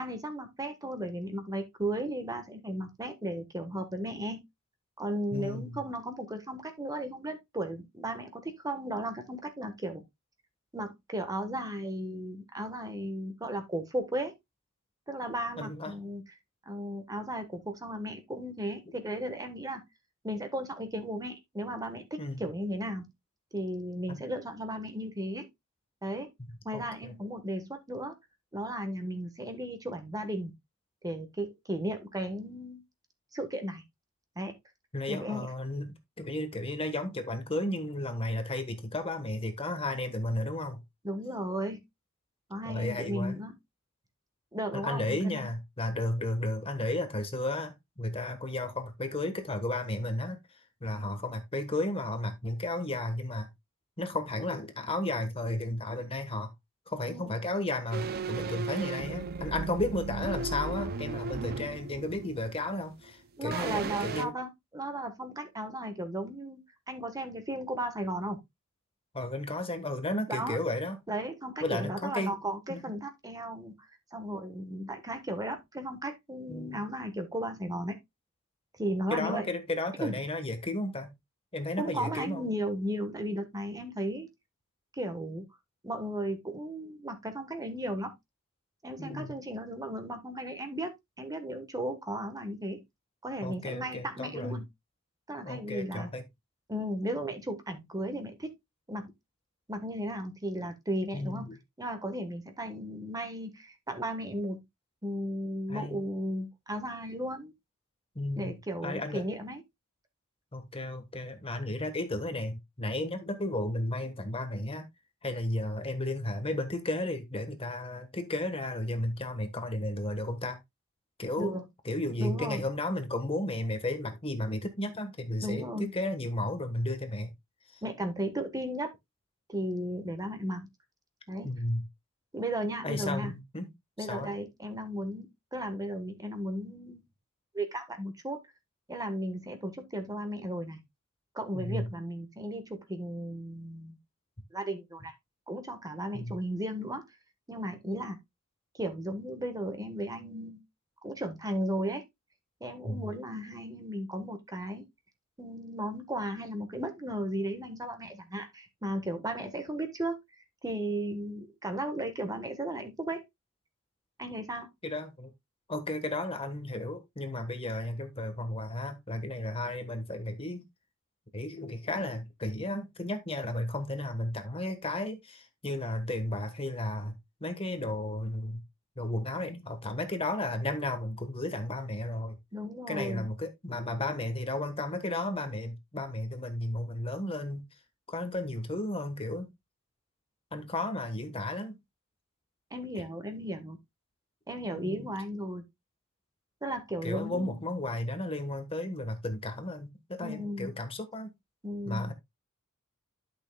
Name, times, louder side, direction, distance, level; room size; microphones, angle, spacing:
voice 1, 0.0-4.4 5.0-10.0 10.7-14.3 15.1-16.2 16.7-19.8 20.2-23.0 23.5-25.5 26.0-26.3 26.6-28.1 28.5-30.5 31.0-32.8 33.3-33.8 34.4-34.5 35.1-35.5 41.0-41.8 42.5-43.5 44.5-45.5 57.1-57.4 63.4-68.4 70.3-70.6 71.1-73.7 74.1-78.0 78.8-79.5 80.0-80.2 81.8-84.3 85.0-85.5 85.8-88.1 88.8-92.8 93.2-94.6 95.3-96.1 96.7-98.5 98.9-99.1 99.7-101.5 101.8-104.6 105.0-107.5 108.4-109.6 121.4-121.6 122.2-122.6 125.4-125.9 127.8-128.9 129.5-130.7 131.3-131.5 132.3-133.4 134.0-137.0 137.5-138.4 138.9-140.8 141.3-144.0 144.5-145.1 145.5-147.0 147.5-148.2 148.7-150.6 151.0-152.0 152.6-154.8 155.4-160.2 160.6-163.2 164.2-164.7 182.5-183.3 192.7-193.8 194.5-195.6 196.6-197.6 200.2-200.8 201.6-202.1, right 1 dB, 15° right, 1.3 m, -35 dB
voice 2, 5.3-5.8 15.6-15.9 22.2-22.5 24.1-24.2 26.7-27.1 34.9-40.8 42.6-43.4 44.7-50.4 50.8-53.5 54.0-56.5 56.9-64.3 69.1-71.0 71.6-72.4 72.7-72.8 76.5-76.8 79.1-81.1 81.5-82.5 89.0-89.3 93.4-94.6 95.4-96.2 100.6-100.7 101.1-101.6 105.7-106.0 108.1-108.6 108.8-109.2 110.5-114.9 115.2-120.6 121.2-127.3 127.7-127.8 131.4-131.8 132.8-133.7 134.0-134.3 141.5-141.9 146.1-146.3 152.8-153.1 164.8-165.3 165.7-170.7 171.3-177.1 177.4-178.6 179.0-182.4 182.9-187.7 188.1-189.5 190.5-191.8 192.9-193.0 194.7-195.1 197.0-201.3 201.8-202.1, left 1 dB, 25° left, 1.3 m, -33 dB
sound 1, 57.9-63.1 63.5-64.2, right 4 dB, 45° right, 0.5 m, -36 dB
12.0 x 6.2 x 2.3 m
head